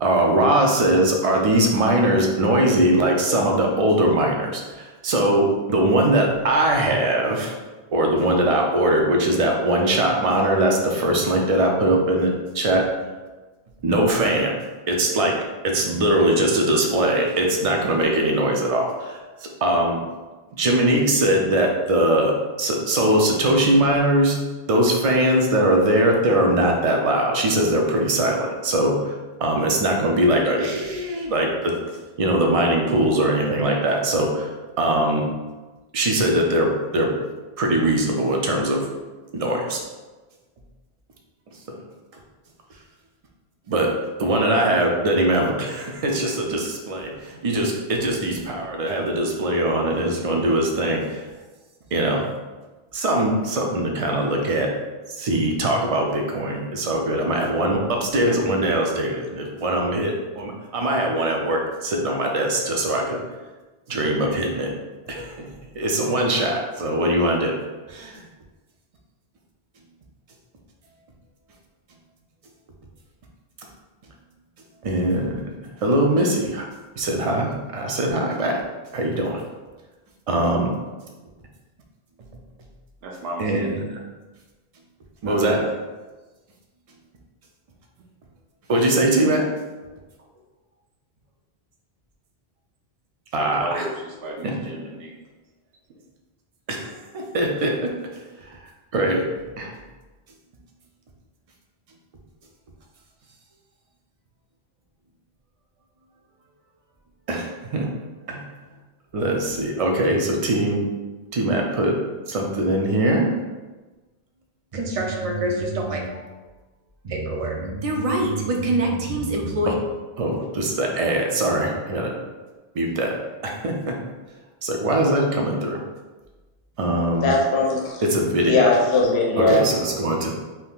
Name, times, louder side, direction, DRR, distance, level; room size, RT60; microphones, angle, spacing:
voice 1, 0.0-7.5 7.9-12.9 13.8-14.5 14.9-15.3 15.6-20.0 20.5-24.4 24.7-31.7 32.2-34.5 34.8-35.3 35.9-37.1 37.6-38.8 39.3-39.8 43.7-43.9 44.2-51.2 51.9-52.3 52.9-54.7 55.1-63.2 63.9-64.7 65.1-67.6 67.9-68.2 74.8-76.7 77.0-78.6 78.9-79.4 80.3-80.7 83.4-84.0 85.2-85.7 88.7-89.4 93.3-93.8 94.4-94.5 96.7-97.9 98.4-98.6 98.9-99.2 99.6-99.7 107.3-107.9 108.3-108.5 109.1-110.8 111.3-112.0 112.3-113.3 114.7-116.3 117.0-119.7 120.2-122.1 122.7-123.2 123.4-124.0 124.6-125.8 126.8-127.3 128.0-128.7 129.4-130.3, right 1 dB, 50° right, 1 dB, 0.4 m, -21 dB
voice 2, 83.0-83.7 85.3-85.5 93.4-95.1 95.9-96.0, right 1 dB, 75° right, -1 dB, 0.8 m, -34 dB
voice 3, 127.2-128.0 128.4-129.7, left 2 dB, 90° left, 0 dB, 0.9 m, -19 dB
3.5 x 2.8 x 2.3 m, 1.2 s
omnidirectional pair, 1.1 m